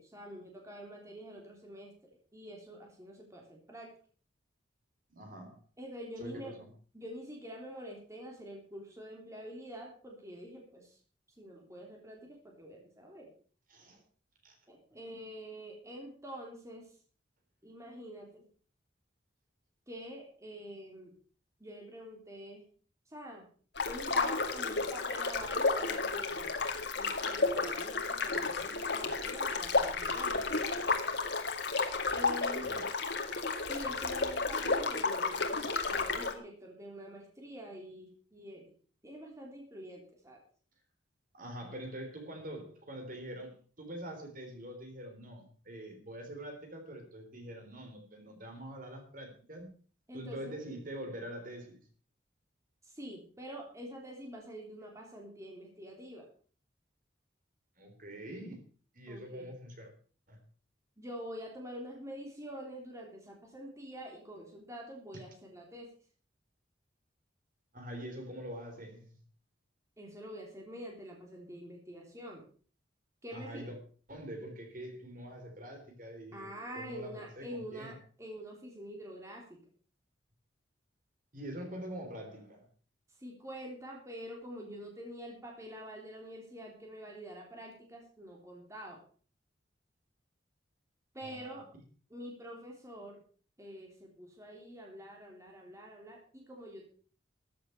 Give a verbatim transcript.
examen, yo tocaba en materias del otro semestre y eso así no se puede hacer práctica. Ajá. Entonces yo, ni, me, yo ni siquiera me molesté en hacer el curso de empleabilidad porque yo dije, pues, si no puedo hacer prácticas, ¿para qué voy a saber? Eh, entonces, imagínate que eh, yo le pregunté, o sea, director de una maestría y, y es bastante influyente, ¿sabes? Ajá, pero entonces tú cuando, cuando te dijeron, tú pensabas que te dijeron, te dijeron no, eh, voy a hacer prácticas, pero entonces te dijeron no, no te, no te vamos a hablar las prácticas, tú entonces, entonces decidiste volver a la tesis. Sí, pero esa tesis va a salir de una pasantía investigativa. Ok, ¿y eso okay. cómo funciona? Yo voy a tomar unas mediciones durante esa pasantía y con esos datos voy a hacer la tesis. Ajá, ¿y eso cómo lo vas a hacer? Eso lo voy a hacer mediante la pasantía de investigación. ¿Qué Ajá, me... ¿y dónde? Porque ¿qué? Tú no vas a hacer práctica. Y ah, en una, en, una, en una oficina hidrográfica. ¿Y eso no cuenta como práctica? Sí cuenta, pero como yo no tenía el papel aval de la universidad que me validara prácticas, no contaba. Pero ah, mi profesor eh, se puso ahí a hablar, hablar, hablar, hablar, y como yo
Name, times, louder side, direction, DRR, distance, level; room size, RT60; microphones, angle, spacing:
voice 1, 0.0-1.9 2.3-3.9 5.8-6.5 6.9-11.0 11.4-13.3 14.7-17.0 17.6-18.5 19.9-21.1 21.6-22.6 23.1-23.5 23.8-26.6 27.0-30.6 32.1-32.7 33.7-38.7 39.0-40.4 50.1-50.6 52.8-56.3 59.1-59.5 61.0-65.9 70.0-72.5 73.2-73.7 76.3-79.6 83.2-89.0 91.1-91.7 92.1-93.2 93.6-96.8, equal, 15° right, 0 dB, 3.3 m, -46 dB
voice 2, 5.1-5.6 6.2-6.7 13.7-14.0 14.4-14.5 32.6-32.9 41.3-49.7 50.1-51.8 57.8-58.6 58.9-59.9 60.3-60.4 67.7-69.1 73.3-73.8 74.1-77.9 81.3-82.7 91.2-91.6, right 1 dB, 45° right, 4 dB, 3.7 m, -44 dB
sound 1, 23.8-36.3, left 3 dB, 60° left, 2.1 m, -32 dB
14.0 x 8.5 x 6.7 m, 0.42 s
head